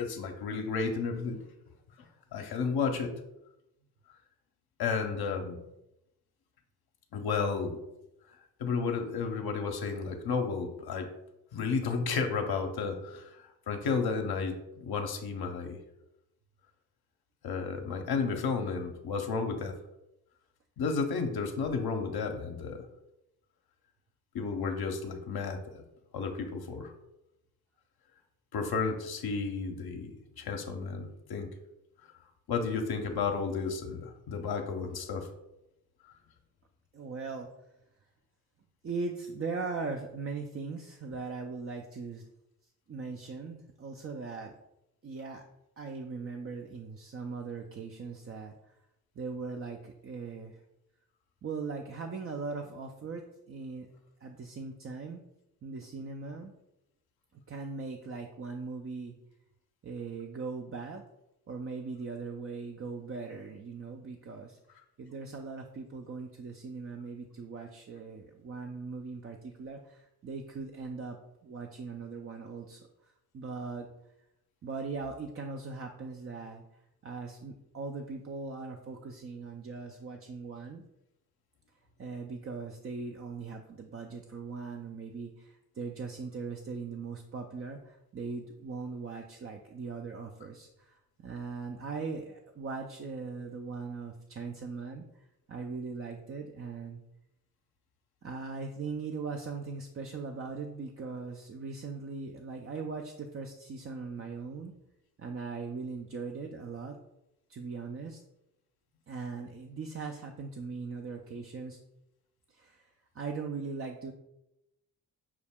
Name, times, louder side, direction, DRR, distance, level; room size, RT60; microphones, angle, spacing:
voice 1, 0.0-1.4 2.0-3.2 4.8-5.6 7.1-7.8 8.6-11.1 11.5-15.8 17.4-19.8 20.8-22.9 24.3-25.6 26.1-26.9 28.5-31.5 32.5-35.3, left 5 dB, 60° left, 4 dB, 0.7 m, -32 dB
voice 2, 36.9-37.5 38.8-42.2 42.9-44.5 45.0-45.4 45.8-48.5 49.2-50.6 51.4-53.9 54.2-55.2 55.6-56.6 57.5-59.1 59.8-61.0 61.5-64.6 65.0-71.2 71.4-73.9 74.6-76.6 77.0-80.8 82.0-97.0 98.2-104.7 105.2-107.0 107.5-108.2 109.1-111.8 112.5-114.1, right 4 dB, 35° right, 3 dB, 0.5 m, -40 dB
5.9 x 2.1 x 3.5 m, 0.87 s
supercardioid pair, 55°, 44 cm